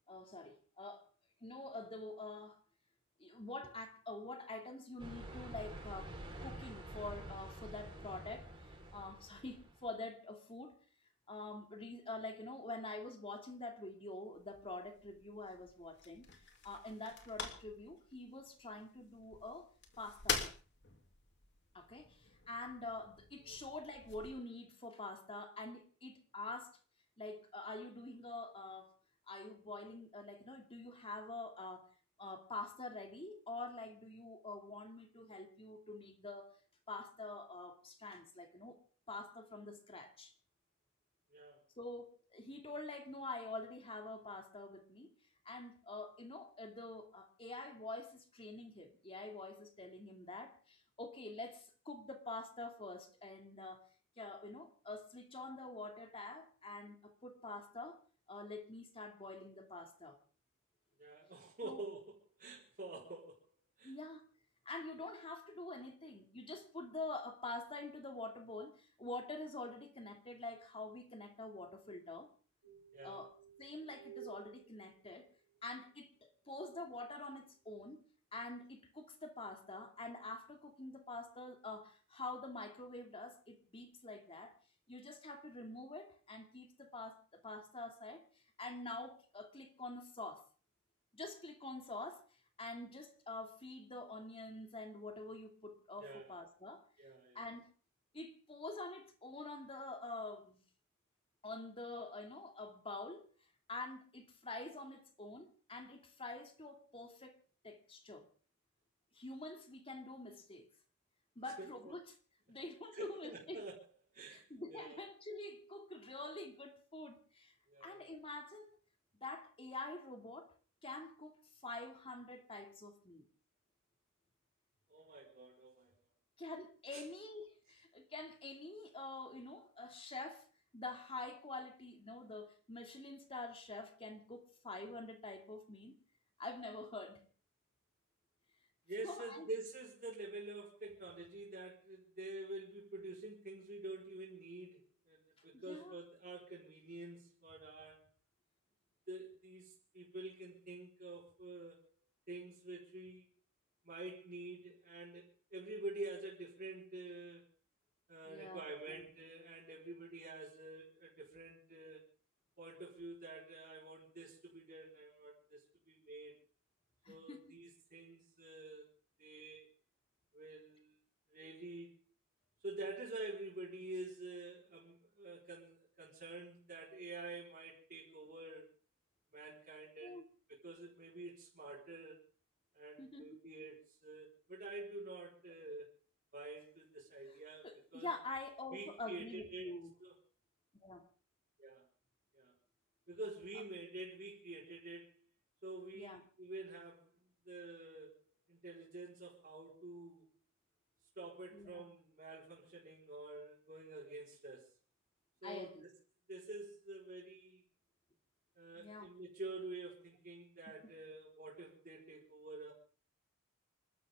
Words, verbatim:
uh, sorry uh, no uh, the uh, what ac- uh, what items you need to like uh, cooking for uh, for that product, um, sorry, for that uh, food. Um, re- uh, like you know when I was watching that video, the product review I was watching, uh, in that product review he was trying to do a pasta. Okay. And uh, th- it showed like what do you need for pasta, and it asked like uh, are you doing a uh, are you boiling uh, like you know do you have a, uh uh pasta ready, or like do you uh, want me to help you to make the pasta uh, strands, like you know pasta from the scratch. So he told like, no, I already have a pastor with me. And uh, you know uh, the uh, AI voice is training him, AI voice is telling him that, okay, let's cook the pasta first, and uh, yeah, you know uh, switch on the water tap and uh, put pasta, uh, let me start boiling the pasta. Yeah. So Oh, wow. yeah, and you don't have to do anything. You just put the uh, pasta into the water bowl. Water is already connected, like how we connect our water filter. Yeah. Uh, same like it is already connected, and it pours the water on its own, and it cooks the pasta. And after cooking the pasta, uh, how the microwave does, it beeps like that. You just have to remove it and keeps the, pas- the pasta aside, and now uh, click on the sauce. Just click on sauce and just uh, feed the onions and whatever you put uh, for Yeah. pasta, Yeah. Yeah. and it pours on its own on the uh, on the uh, you know a bowl, and it fries on its own, and it fries to a perfect texture. Humans, we can do mistakes, but robots, they don't do mistakes. They Yeah. actually cook really good food. And Yeah. imagine that AI robot can cook five hundred types of meat. Oh my God. Oh my God. Can any can any uh, you know a chef, the high quality, you know the Michelin star chef, can cook five hundred type of meal? I've never heard. Yes, So and I, this is the level of technology that they will be producing things we don't even need, and because yeah, for our convenience, for our the, these people can think of uh, things which we might need, and everybody has a different uh, uh, yeah, requirement, uh, and everybody has a, a different uh, point of view that uh, I want this to be done, I want this to be made. So these things uh, they will really. So that is why everybody is uh, um, uh, con- concerned that A I might take over mankind, and because it, maybe it's smarter, and maybe it's. Uh, but I do not uh, buy into this idea because yeah, I also we agree created with it. you. So Yeah, yeah, yeah. Because uh, we made it, we created it, so yeah, we even have the intelligence of how to stop it yeah, from malfunctioning or going against us. I So agree. this this is a very uh, Yeah, immature way of thinking that uh, what if they take over?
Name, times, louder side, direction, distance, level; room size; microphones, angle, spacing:
voice 1, 0.1-1.1 1.4-2.6 3.2-6.1 6.4-10.8 11.3-19.7 20.0-20.5 21.7-26.8 27.2-28.9 29.3-31.9 32.2-36.5 36.9-38.8 39.1-40.3 41.8-45.1 45.4-53.9 54.2-58.0 58.3-60.2 61.6-61.8 63.8-64.3 64.6-72.3 73.0-73.3 73.6-75.3 75.6-78.0 78.3-84.5 84.9-88.2 88.6-90.4 91.1-92.3 92.6-96.9 97.3-97.7 98.1-100.6 101.4-103.3 103.7-107.4 107.6-108.3 109.1-110.7 111.4-112.2 112.5-113.7 114.3-117.5 117.8-118.7 119.2-120.5 120.8-123.3 126.4-130.5 130.7-136.0 136.4-137.3 139.0-139.5 145.5-146.0 158.3-159.1 167.0-167.4 180.0-180.2 183.0-183.4 187.3-187.4 187.6-189.9 190.8-191.0 195.9-196.2 201.5-201.8 205.4-205.8 208.7-209.1, left 2 dB, 25° left, 2.5 m, -47 dB
sound 1, 5.0-9.9, right 1 dB, 25° right, 4.2 m, -49 dB
sound 2, 14.3-24.3, left 6 dB, 55° left, 2.9 m, -46 dB
voice 2, 41.3-41.6 61.0-62.1 62.4-63.4 63.8-63.9 72.9-73.2 96.0-96.3 97.0-97.4 111.6-112.0 112.9-113.7 114.1-115.0 117.7-118.1 124.9-125.9 126.9-127.1 138.9-148.1 149.1-151.9 152.3-153.3 153.8-157.5 158.1-162.0 162.6-166.3 167.1-168.9 169.2-169.7 170.3-170.9 171.3-172.0 172.6-178.7 179.3-180.2 180.5-182.2 182.7-185.9 186.3-188.1 188.7-189.7 190.0-190.2 191.6-191.8 192.3-192.5 193.1-195.2 195.6-197.1 197.4-198.2 198.5-200.2 201.2-204.7 205.4-205.9 206.3-207.6 208.5-212.7, right 2 dB, 45° right, 4.7 m, -48 dB
sound 3, 72.6-75.6 76.5-76.9, right 7 dB, 70° right, 2.1 m, -56 dB
28.5 x 13.0 x 3.7 m
head